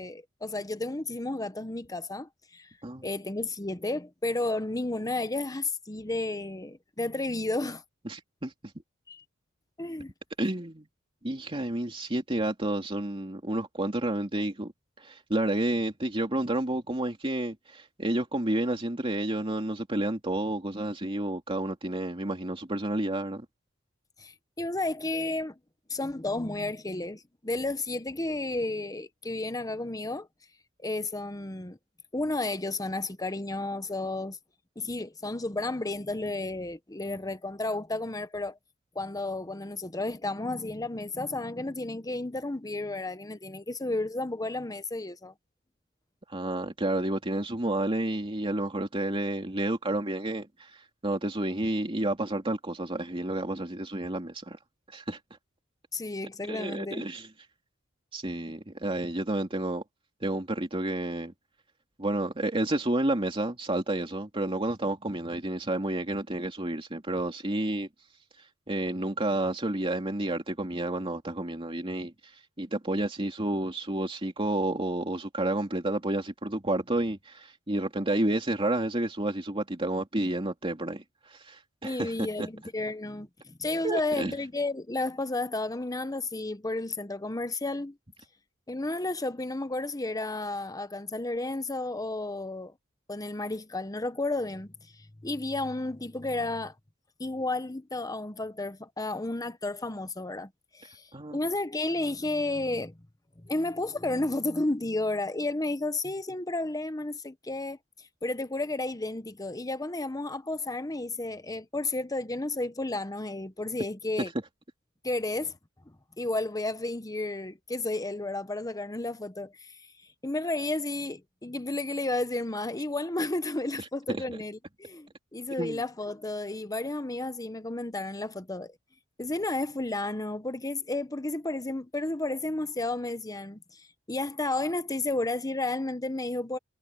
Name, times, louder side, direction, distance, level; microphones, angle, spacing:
voice 1, 0.0-2.7 3.0-7.8 9.1-9.2 9.8-10.1 24.2-25.5 25.9-30.3 30.8-31.8 32.1-34.4 34.8-38.6 38.9-45.3 55.9-57.1 81.8-88.0 88.7-92.7 93.1-94.7 95.0-96.7 97.2-101.0 101.3-102.9 103.4-107.8 108.2-114.3 115.0-115.5 116.2-119.8 120.2-128.7 129.2-136.6, left 2 dB, 20° left, 1.0 m, -32 dB
voice 2, 8.0-8.5 10.4-10.8 11.2-14.7 15.0-23.4 46.3-54.6 54.9-55.2 56.5-57.3 58.1-59.8 60.2-61.3 62.0-67.9 68.7-72.1 72.6-81.0 81.3-82.1 82.4-82.5 83.8-84.3 101.1-101.4 124.1-124.2 125.6-125.8, right 1 dB, 25° right, 2.9 m, -30 dB
head